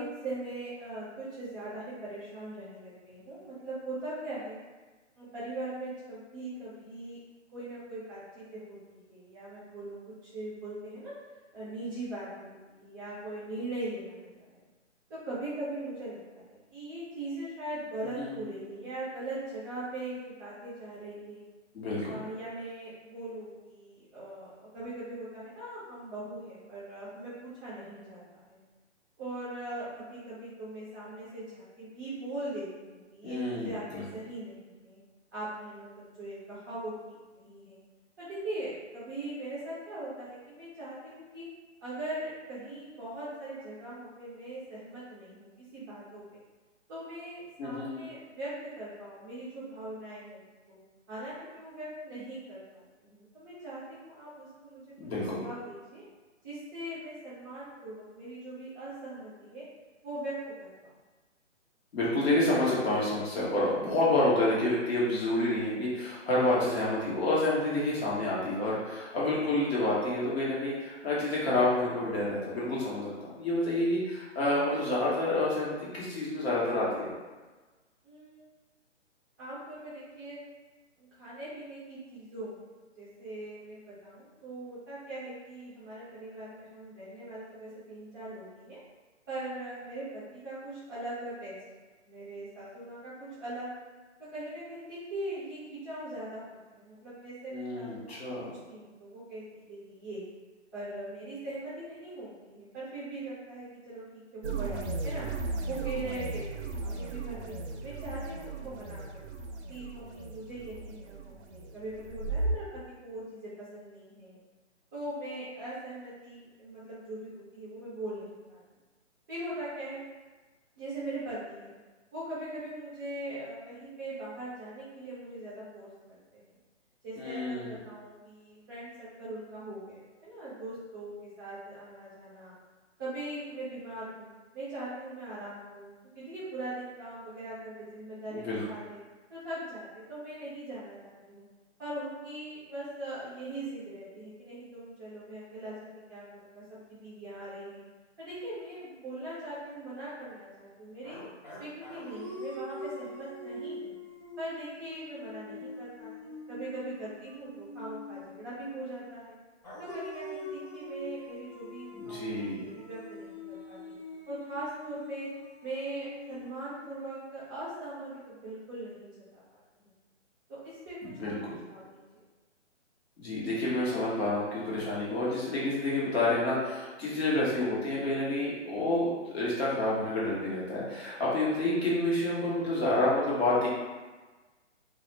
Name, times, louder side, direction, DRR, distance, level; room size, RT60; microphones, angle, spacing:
voice 1, 0.0-4.6 5.2-7.2 7.5-11.1 11.5-14.6 15.1-21.4 22.1-28.6 29.2-33.8 34.1-35.0 35.3-37.8 38.2-41.4 41.8-45.5 45.7-46.4 46.9-50.8 51.1-54.9 55.2-56.0 56.4-59.6 60.0-60.9 78.0-78.4 79.4-80.4 81.0-82.6 83.0-88.8 89.3-91.5 92.1-93.7 94.3-100.2 100.7-105.3 105.6-109.3 109.7-114.4 114.9-118.6 119.3-120.0 120.8-121.7 122.1-126.4 127.0-132.5 133.0-139.0 139.3-141.4 141.8-146.6 146.9-147.8 148.2-151.2 151.6-153.9 154.4-159.4 159.8-163.8 164.3-165.3 165.6-169.9 170.5-171.3 171.7-172.1, right 1 dB, 15° right, -11 dB, 0.6 m, -41 dB
voice 2, 21.7-22.2 33.2-34.0 47.6-48.0 55.0-55.4 61.9-77.1 97.5-98.4 127.2-127.8 138.3-138.6 161.9-162.6 171.0-171.6 173.2-183.7, left 1 dB, 60° left, -7 dB, 1.1 m, -29 dB
sound 1, 104.4-112.6, right 3 dB, 65° right, 0.5 m, -36 dB
sound 2, 151.0-159.1 159.6-167.7, left 1 dB, 35° left, 0.7 m, -44 dB
2.3 x 2.0 x 3.1 m, 1.3 s
hypercardioid pair, 145°, 36 cm